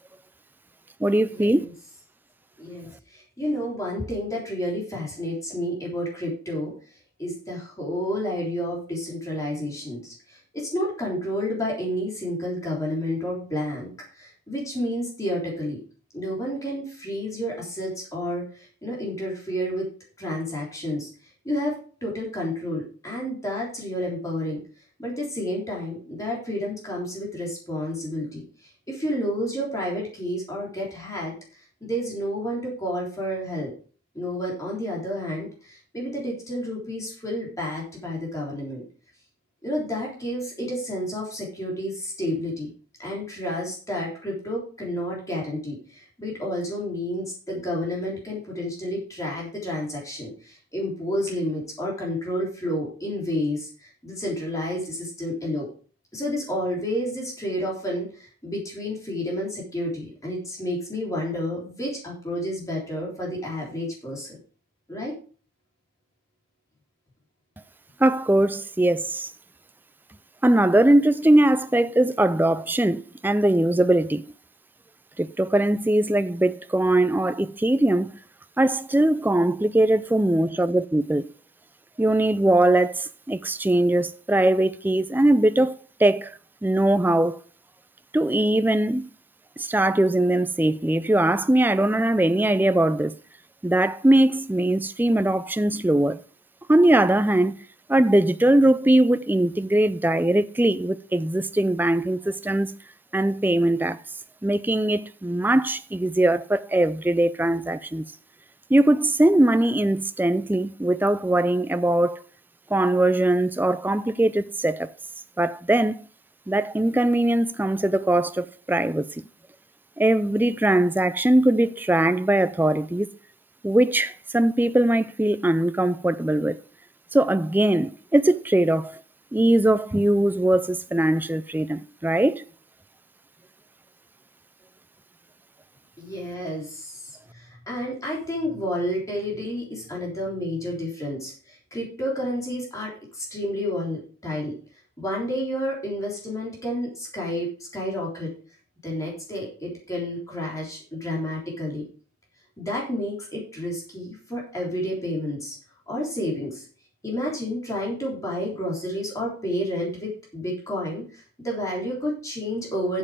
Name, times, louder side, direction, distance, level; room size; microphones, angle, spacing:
voice 1, 1.0-1.7 68.0-69.3 70.4-74.2 75.2-78.2 78.6-81.3 82.0-87.4 88.1-89.1 89.6-93.2 93.6-96.2 96.7-97.6 97.9-102.8 103.1-104.0 104.4-108.0 108.7-112.2 112.7-114.9 115.4-116.1 116.5-119.3 120.0-123.1 123.6-126.6 127.1-129.0 129.3-132.4, right 1 dB, 10° right, 0.4 m, -21 dB
voice 2, 2.6-6.7 7.2-15.8 16.1-19.9 20.2-21.1 21.4-24.6 25.0-31.3 31.8-33.7 34.1-38.8 39.6-42.7 43.0-55.7 56.1-64.4 64.9-65.1 136.0-144.5 145.0-148.3 148.8-151.8 152.6-155.6 155.9-156.6 157.0-163.0, equal, 15° left, 3.4 m, -30 dB
8.7 x 7.5 x 5.0 m
head